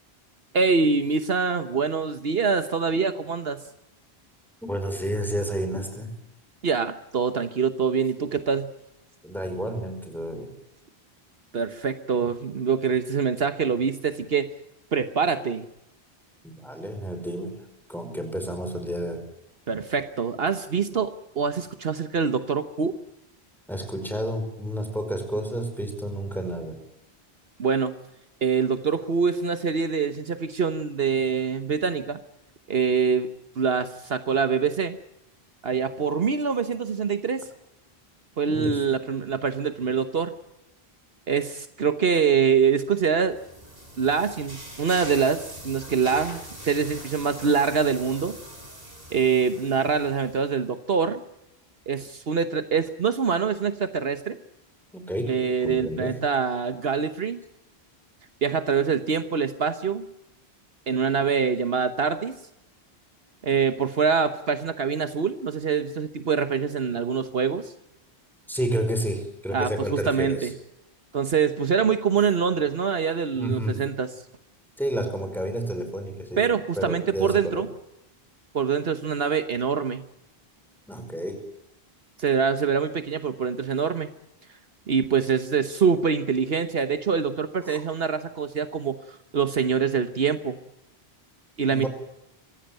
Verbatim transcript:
Hey, Misa, buenos días todavía, ¿cómo andas? Buenos días, ¿ya desayunaste? Ya, todo tranquilo, todo bien, ¿y tú qué tal? Da igualmente todavía. Perfecto, veo que recibiste el mensaje, lo viste, así que prepárate. Vale, eh, dime, ¿con qué empezamos el día de hoy? Perfecto, ¿has visto o has escuchado acerca del Doctor Who? He escuchado unas pocas cosas, visto nunca nada. Bueno, el Doctor Who es una serie de ciencia ficción de británica, eh, la sacó la B B C allá por mil novecientos sesenta y tres, fue el- la, prim- la aparición del primer Doctor. Es, creo que es considerada la, sin- una de las, no es que la serie de ciencia ficción más larga del mundo. Eh, narra las aventuras del Doctor. Es un, extra- es, no es humano, es un extraterrestre Ok, eh, del entiendo. planeta Gallifrey. Viaja a través del tiempo y el espacio en una nave llamada TARDIS. Eh, por fuera pues, parece una cabina azul. No sé si has visto ese tipo de referencias en algunos juegos. Sí, creo que sí, creo que sé Ah, a pues cuál te refieres. justamente. Entonces, pues era muy común en Londres, ¿no? Allá de los Ujú. sesentas. Sí, las como cabinas telefónicas y Pero eso, pero justamente ya por sé cuál es. dentro, por dentro es una nave enorme. Ok, Se verá, se verá muy pequeña, pero por dentro es enorme. Y pues es de súper inteligencia. De hecho, el doctor pertenece a una raza conocida como los señores del tiempo. Y la, mi- bueno,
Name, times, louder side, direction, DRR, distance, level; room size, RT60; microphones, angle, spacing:
voice 1, 0.5-3.6 6.6-8.7 11.5-14.5 14.9-15.7 19.7-22.9 27.6-27.9 28.4-32.2 32.7-33.3 33.6-35.0 35.6-37.5 38.4-40.3 41.3-43.4 44.0-46.4 46.6-48.4 49.1-51.2 51.9-54.4 55.3-57.4 58.4-60.1 60.9-62.4 63.4-67.7 69.5-70.5 71.1-74.1 76.4-77.7 78.5-80.0 82.2-84.1 84.9-88.9 89.3-90.6 91.6-91.9, right 6 dB, 70° right, 10 dB, 1.3 m, -24 dB
voice 2, 4.6-6.1 9.2-10.6 16.4-19.2 23.7-26.8 38.5-38.8 54.9-56.2 68.5-70.5 73.3-73.8 74.8-77.7 80.9-81.5 87.7-87.8 91.7-91.9, right 1 dB, ahead, 6 dB, 5.1 m, -30 dB
sound 1, 43.0-50.6, right 1 dB, 40° right, 4.7 m, -42 dB
24.5 x 16.0 x 9.0 m, 0.88 s
omnidirectional pair, 1.1 m